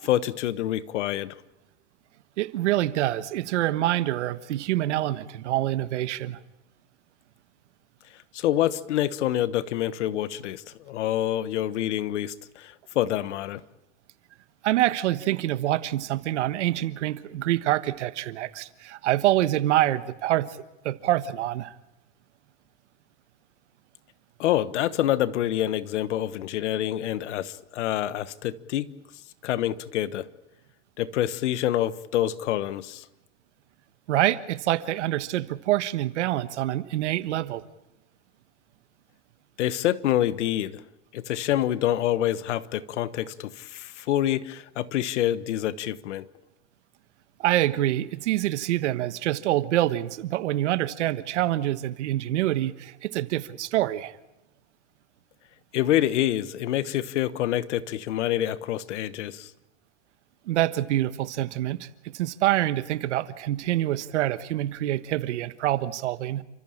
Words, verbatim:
fortitude required. It really does. It's a reminder of the human element in all innovation. So, what's next on your documentary watch list or your reading list for that matter? I'm actually thinking of watching something on ancient Greek, Greek architecture next. I've always admired the, Parth- the Parthenon. Oh, that's another brilliant example of engineering and as, uh, aesthetics coming together. The precision of those columns. Right? It's like they understood proportion and balance on an innate level. They certainly did. It's a shame we don't always have the context to fully appreciate this achievement. I agree. It's easy to see them as just old buildings, but when you understand the challenges and the ingenuity, it's a different story. It really is. It makes you feel connected to humanity across the ages. That's a beautiful sentiment. It's inspiring to think about the continuous thread of human creativity and problem solving.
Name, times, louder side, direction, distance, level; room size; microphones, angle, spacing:
voice 1, 0.0-1.3 8.3-13.6 24.4-28.9 29.4-30.3 31.0-33.0 39.6-40.8 41.1-46.3 55.7-59.5, left 12 dB, 85° left, 1.3 m, -27 dB
voice 2, 2.4-6.4 14.6-20.6 20.8-21.7 34.1-37.6 47.4-54.2 60.5-66.4, right 14 dB, 85° right, 1.4 m, -26 dB
29.5 x 14.5 x 8.8 m
supercardioid pair, 130°, 35 cm